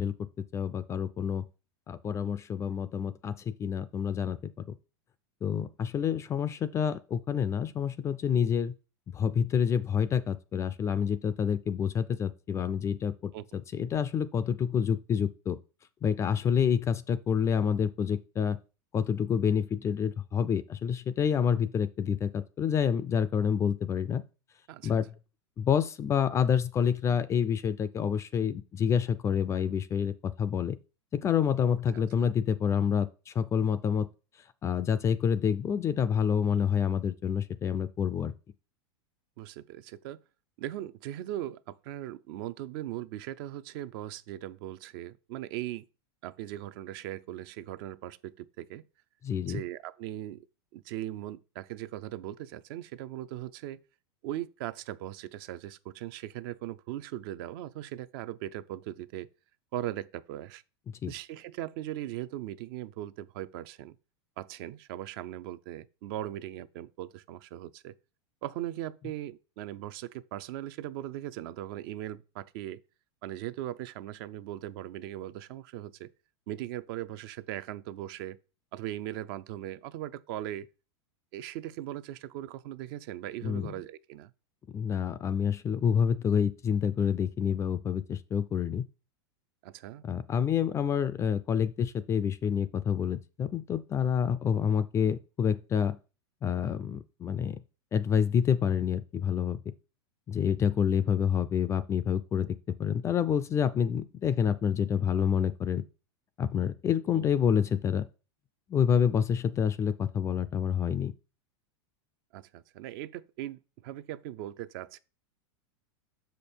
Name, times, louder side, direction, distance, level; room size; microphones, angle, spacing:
voice 1, 0.0-1.5 1.9-4.4 5.4-8.7 9.1-15.6 16.0-18.6 18.9-24.2 24.8-25.1 25.6-30.8 31.1-34.1 34.6-38.3 49.2-49.6 61.0-61.1 83.4-83.7 84.7-88.8 90.0-96.0 96.4-97.6 97.9-99.6 100.3-105.8 106.4-108.1 108.7-111.1, left 7 dB, 20° left, 0.4 m, -28 dB
voice 2, 24.7-25.0 39.4-40.2 40.6-45.9 46.2-48.8 49.4-50.5 50.7-53.8 54.2-59.3 59.7-60.6 61.1-64.0 64.4-67.9 68.4-72.8 73.2-76.1 76.5-78.4 78.7-80.7 81.3-84.3 89.6-90.0 107.1-107.3 112.3-115.0, right 13 dB, 55° right, 0.5 m, -39 dB
6.4 x 5.2 x 4.3 m
supercardioid pair, 140°, 15 cm